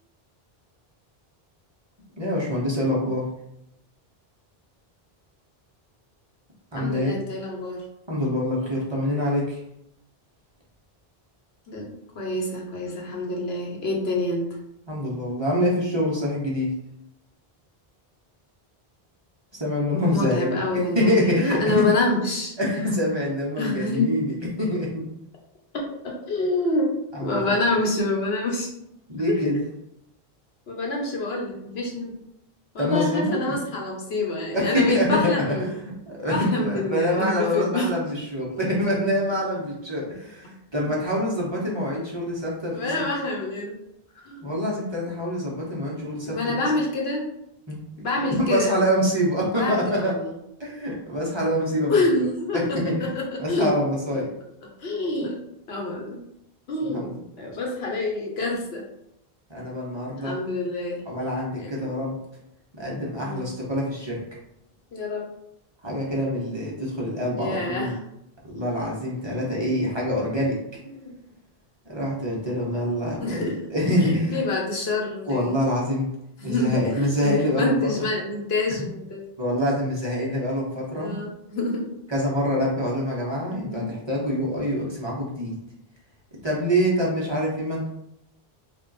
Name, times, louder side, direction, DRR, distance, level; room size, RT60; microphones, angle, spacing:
voice 1, 2.2-3.3 6.7-7.2 8.1-9.6 14.9-16.7 19.5-21.9 22.6-25.0 27.1-27.6 29.1-29.6 32.8-33.6 34.5-43.0 44.4-46.6 47.7-47.8 48.3-50.1 50.6-52.0 52.5-53.1 53.4-54.3 56.9-57.1 59.5-60.4 61.1-62.2 62.8-64.2 65.8-67.9 68.4-70.6 71.9-74.4 75.3-76.1 76.4-78.1 79.4-81.1 82.1-85.6 86.4-87.9, equal, 30° right, -5 dB, 0.9 m, -25 dB
voice 2, 6.7-7.8 11.7-14.5 20.1-22.5 23.6-24.1 26.0-26.9 27.2-28.7 29.3-29.4 30.7-32.1 32.7-35.7 36.3-37.9 40.8-40.9 42.7-43.7 44.2-44.5 46.1-47.3 48.0-48.7 49.5-50.3 51.8-53.7 54.1-54.2 54.8-55.4 55.7-56.2 56.7-58.8 60.2-61.0 61.5-61.9 63.2-63.5 64.9-65.3 67.4-68.0 70.9-71.1 73.2-73.5 74.0-75.6 76.4-79.2 81.0-81.9 83.5-83.9, left 2 dB, 80° left, -1 dB, 1.1 m, -27 dB
3.5 x 2.4 x 4.0 m, 0.80 s
omnidirectional pair, 1.0 m